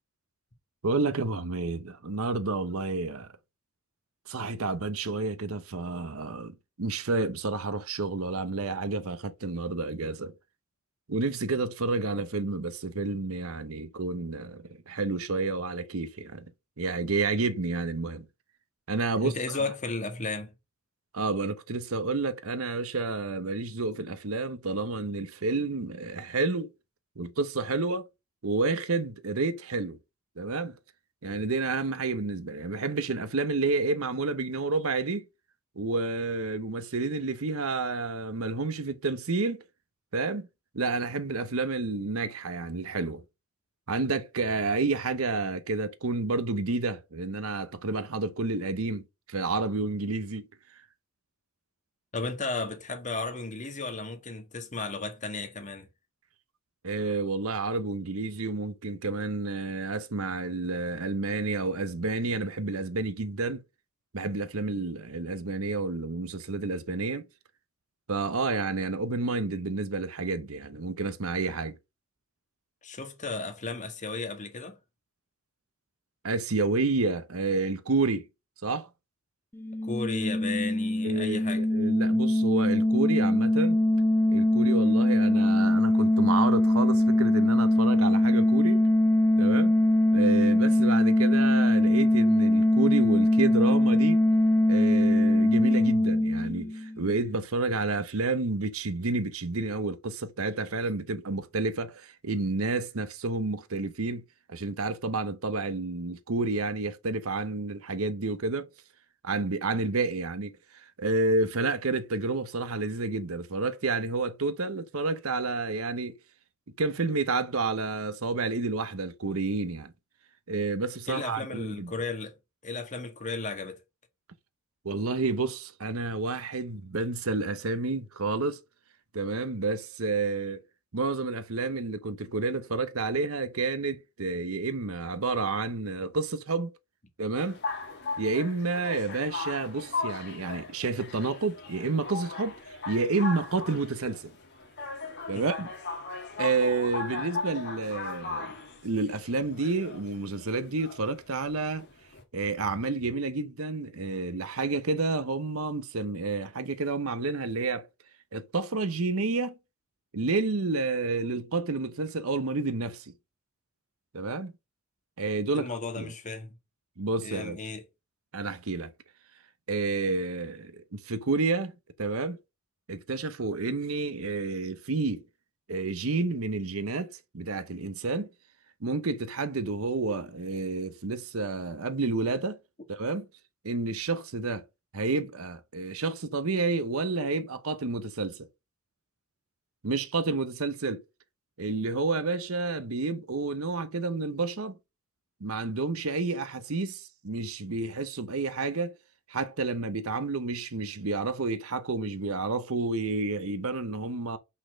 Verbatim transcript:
بقول لك يا ابو حميد النهارده والله صاحي تعبان شويه كده، ف مش فايق بصراحه اروح شغل ولا اعمل اي حاجه، فاخدت النهارده اجازه. ونفسي كده اتفرج على فيلم، بس فيلم يعني يكون حلو شويه وعلى كيفي، يعني يعج- يعجبني يعني. المهم انا انت بص. ايه ذوقك في الافلام؟ اه ما انا كنت لسه اقول لك، انا يا باشا ماليش ذوق في الافلام طالما ان الفيلم حلو والقصه حلوه وواخد ريت حلو. تمام. يعني دي أنا اهم حاجه بالنسبه لي، يعني ما بحبش الافلام اللي هي ايه معموله بجنيه وربع دي، والممثلين اللي فيها ملهمش في التمثيل. فاهم؟ لا انا احب الافلام الناجحه يعني الحلوه. عندك آه، اي حاجه كده تكون برضو جديده، لان انا تقريبا حاضر كل القديم في عربي وانجليزي. طب انت بتحب عربي وانجليزي ولا ممكن تسمع لغات تانية كمان؟ آه والله عربي وانجليزي، وممكن كمان آه اسمع الالماني او اسباني. انا بحب الاسباني جدا، بحب الافلام ال- الاسبانيه والمسلسلات الاسبانيه. فاه يعني انا اوبن مايندد بالنسبه للحاجات دي، يعني ممكن اسمع اي حاجه. شفت افلام اسيوية قبل كده؟ اسيويه، آه الكوري صح. كوري، ياباني، اي حاجة. آه لا بص، هو الكوري عامه، الكوري والله انا انا كنت معارض خالص فكره ان انا اتفرج على حاجه كوري. تمام. آه، بس بعد كده لقيت ان الكوري والكي دراما دي آه، جميله جدا يعني. بقيت بتفرج على افلام بتشدني بتشدني قوي، القصه بتاعتها فعلا بتبقى مختلفه، الناس نفسهم مختلفين، عشان انت عارف طبعا الطبع الكوري يعني يختلف عن الحاجات دي وكده، عن بي- عن الباقي يعني. آه، فلا كانت تجربة بصراحة لذيذة جدا. اتفرجت يعني، هو التوتال اتفرجت على يعني كام فيلم يتعدوا على صوابع الايد الواحدة الكوريين يعني. آه، بس ايه بصراحة الافلام عجبوني جدا. الكورية اللي... ايه الافلام الكورية اللي عجبتك؟ والله بص، انا واحد بنسى الاسامي خالص. تمام. بس آه، معظم الافلام اللي كنت الكورية اللي اتفرجت عليها كانت آه، يا اما عبارة عن قصة حب. تمام. يا اما يا باشا بص، يعني يعني شايف التناقض، يا اما قصة حب يا اما قاتل متسلسل. تمام. آه بالنسبة ل- للافلام دي والمسلسلات دي اتفرجت على آه اعمال جميلة جدا، آه لحاجة كده هم مسم... آه حاجة كده هم عاملينها، اللي هي الطفرة الجينية لل... للقاتل المتسلسل او المريض النفسي. تمام. آه ايه دول الموضوع ده؟ كانوا- مش فاهم. بص يا يعني باشا، ايه؟ انا احكي لك. آه، في كوريا تمام، اكتشفوا ان آه، في آه، جين من الجينات بتاعة الانسان ممكن تتحدد وهو آه، في لسه قبل الولادة. تمام. ان الشخص ده هيبقى آه، شخص طبيعي ولا هيبقى قاتل متسلسل. مش قاتل متسلسل، اللي هو يا باشا بيبقوا نوع كده من البشر ما عندهمش اي احاسيس، مش بيحسوا باي حاجه، حتى لما بيتعاملوا مش مش بيعرفوا يضحكوا، مش بيعرفوا ي- يبانوا ان هم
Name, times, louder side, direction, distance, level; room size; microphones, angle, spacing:
voice 1, 0.8-3.3 4.3-10.3 11.1-16.4 16.8-18.3 18.9-19.3 21.1-26.7 27.2-28.1 28.4-30.0 30.4-30.7 31.2-35.2 35.8-39.6 40.1-40.5 40.7-43.2 43.9-49.0 49.3-50.4 56.8-63.6 64.1-67.2 68.1-71.7 76.2-78.3 78.6-78.9 81.0-83.8 84.3-88.8 89.4-89.7 90.1-94.2 94.7-104.2 104.5-108.7 109.2-110.5 111.0-116.1 116.8-119.9 120.5-121.9 124.8-128.6 129.1-130.6 130.9-136.7 137.2-137.6 138.2-142.5 142.9-144.4 145.3-145.7 146.4-148.6 148.8-151.9 152.3-157.9 158.3-159.6 160.1-163.0 164.1-164.5 165.2-165.7 166.0-166.1 167.0-167.6 168.3-168.9 169.7-171.7 172.0-172.4 172.9-175.2 175.7-178.3 178.8-182.6 182.9-183.3 183.6-184.6 184.9-188.5 189.8-191.0 191.6-194.7 195.4-198.9 199.3-204.4, right 3 dB, 85° right, 0.9 m, -30 dB
voice 2, 19.2-20.5 52.1-55.9 72.8-74.8 79.8-81.7 121.1-122.4 122.6-123.8 145.3-145.5 165.5-166.5 167.2-167.8, left 3 dB, 35° left, 1.6 m, -34 dB
sound 1, 79.6-97.1, left 1 dB, 10° left, 0.3 m, -22 dB
sound 2, 137.4-152.2, left 4 dB, 55° left, 2.0 m, -37 dB
5.7 x 4.2 x 6.2 m
head